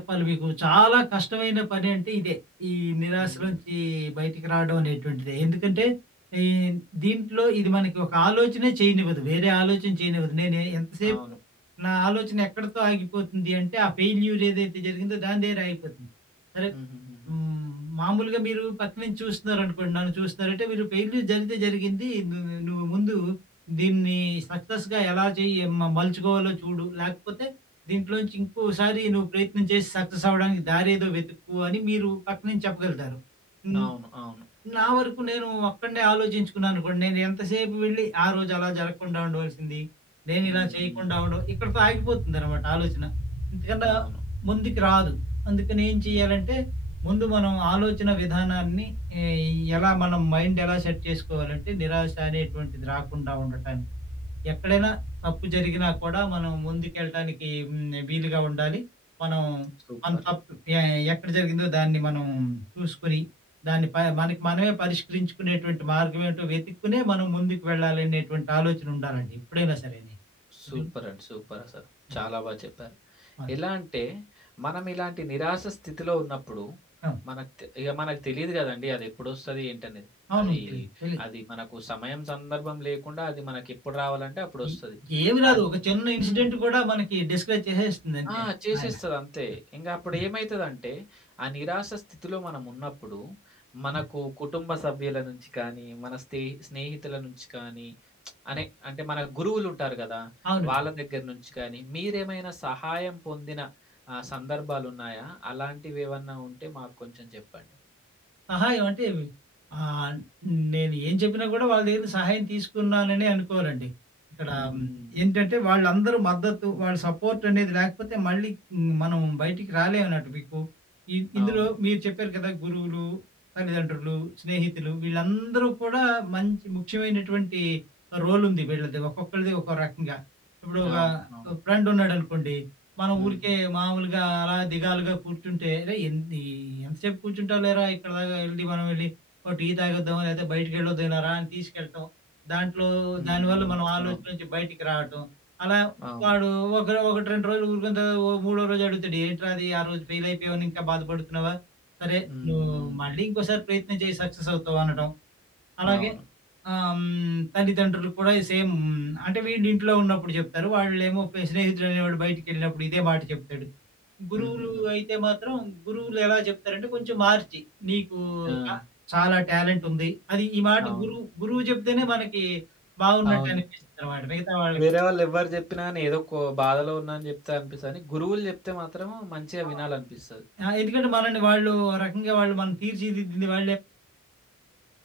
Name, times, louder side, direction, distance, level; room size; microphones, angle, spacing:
voice 1, 0.0-5.9 6.3-11.3 11.8-15.9 16.5-16.7 17.3-23.4 23.7-27.5 27.9-33.2 33.6-33.9 34.6-39.9 40.3-43.1 43.5-44.0 44.4-45.2 45.4-46.6 47.0-53.8 54.4-55.0 55.2-58.8 59.2-59.7 60.0-60.4 60.7-63.2 63.6-70.1 70.7-70.9 73.4-73.5 77.0-77.2 80.3-81.2 84.6-84.7 85.1-88.4 88.7-88.9 93.9-94.0 100.4-100.7 108.5-109.3 109.7-113.9 114.4-114.9 115.1-120.6 121.1-123.2 123.5-127.8 128.1-130.2 130.6-132.6 133.0-139.1 139.4-142.1 142.4-145.3 145.6-145.9 146.2-151.6 152.0-155.1 155.8-156.1 156.6-163.7 164.2-168.8 169.1-172.6 173.0-173.6 174.0-174.8 179.6-179.8 180.6-183.7, right 2 dB, 80° right, 1.4 m, -25 dB
voice 2, 3.2-3.5 11.0-11.4 16.7-17.3 33.7-34.4 40.5-41.1 43.9-44.2 46.0-46.2 54.7-54.9 59.9-60.0 70.5-71.8 72.1-72.9 73.1-76.8 77.2-80.1 80.4-85.0 85.4-85.6 86.2-86.5 88.3-93.4 93.7-97.9 98.4-100.3 100.6-103.7 104.1-107.6 114.5-115.2 121.3-121.7 130.8-131.5 133.2-133.5 143.2-144.2 146.0-146.3 152.2-153.0 155.8-156.2 164.4-164.8 168.4-168.8 170.8-171.1 173.2-173.6 174.7-180.4, equal, 5° right, 0.8 m, -33 dB
sound 1, 41.1-56.9, equal, 30° right, 0.5 m, -33 dB
2.5 x 2.3 x 2.3 m
head